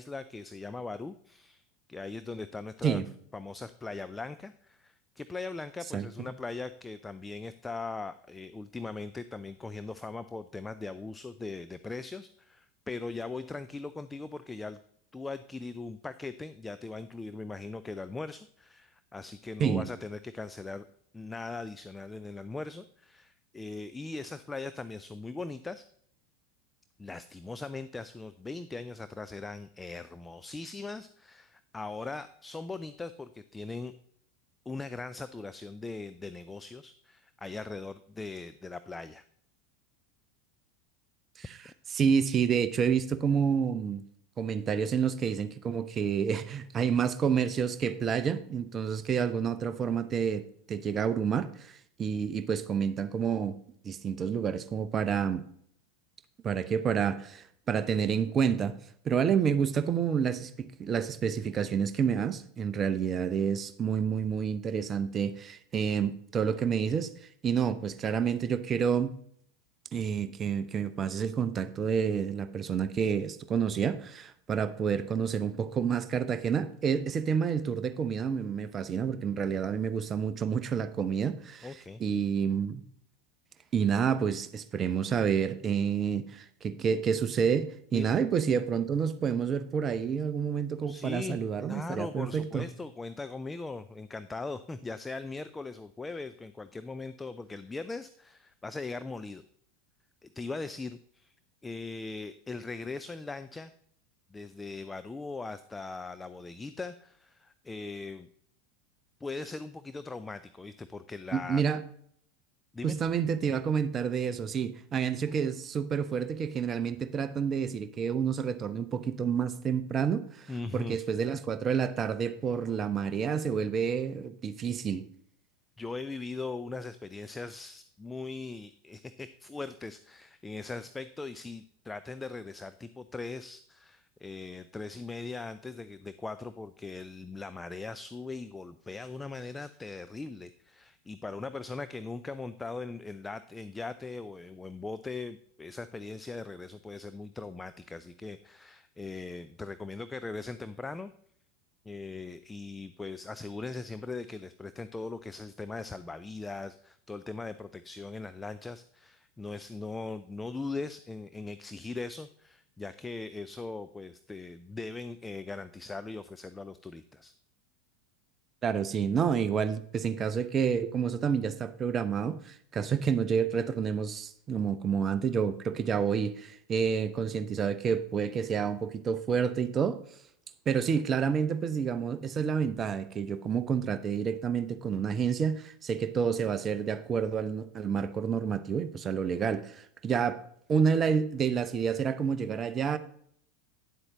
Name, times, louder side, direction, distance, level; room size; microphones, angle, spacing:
voice 1, 0.0-3.0 3.3-14.8 15.1-20.8 21.1-25.9 27.0-33.9 34.7-39.2 81.6-82.0 87.9-88.1 90.8-99.4 100.2-101.3 101.6-103.7 104.3-108.3 109.2-111.6 112.7-113.0 120.5-121.1 125.8-151.1 151.9-167.3, left 3 dB, 15° left, 0.4 m, -40 dB
voice 2, 5.9-6.3 19.6-19.9 41.4-41.6 41.9-44.0 44.4-53.6 53.8-55.4 56.4-58.7 59.0-67.1 67.4-69.2 69.9-81.7 82.0-82.8 83.7-92.6 111.3-111.8 112.8-120.5 120.7-125.1 168.6-180.0 180.7-190.4 190.7-193.0, right 7 dB, 30° right, 0.6 m, -29 dB
10.5 x 7.8 x 3.0 m
figure-of-eight pair, 80°, 0 cm